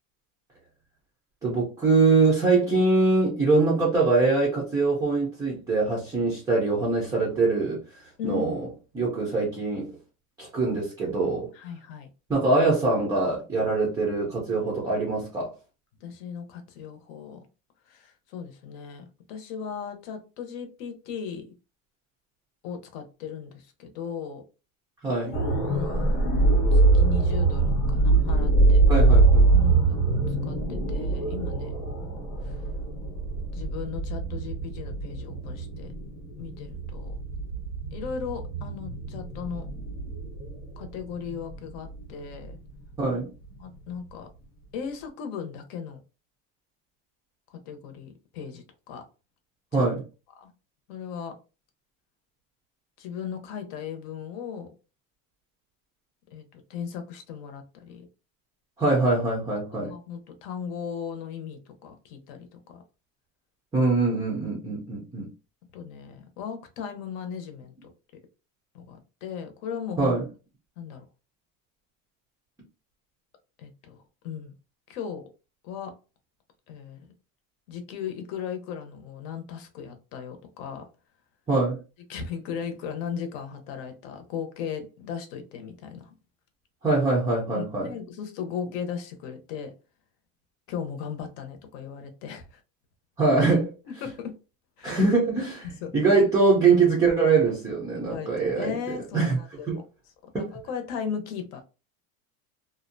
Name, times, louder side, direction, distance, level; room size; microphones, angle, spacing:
voice 1, 1.4-7.8 8.2-8.7 8.9-9.9 10.4-11.5 12.3-15.5 25.0-25.4 28.9-29.5 43.0-43.3 49.7-50.0 58.8-59.9 63.7-65.3 70.0-70.2 81.5-81.8 86.8-87.9 93.2-93.7 94.8-95.7 95.9-99.4 99.7-99.8 100.3-100.5, right 3 dB, 10° right, 0.3 m, -23 dB
voice 2, 8.2-8.6 11.5-12.1 16.0-17.4 17.9-21.5 22.6-24.4 25.6-26.1 26.7-28.8 29.5-30.0 30.3-31.7 32.4-32.5 33.5-35.9 36.4-37.1 37.9-39.7 40.8-42.6 43.6-44.3 44.7-46.0 47.5-49.0 49.7-49.8 50.4-50.5 50.9-51.3 53.0-54.7 56.3-58.1 59.5-62.8 65.7-67.9 68.7-70.1 70.8-71.0 73.6-74.0 74.2-74.5 74.9-75.2 75.6-75.9 76.7-77.0 77.7-80.9 82.1-86.1 87.5-89.7 90.7-92.6 94.0-94.3 94.8-95.0 95.8-95.9 98.0-99.8 100.4-101.6, left 7 dB, 70° left, 0.8 m, -37 dB
sound 1, 25.3-43.2 43.6-43.7, right 3 dB, 25° left, 0.7 m, -24 dB
2.6 x 2.1 x 2.5 m
cardioid pair, 165°, 41 cm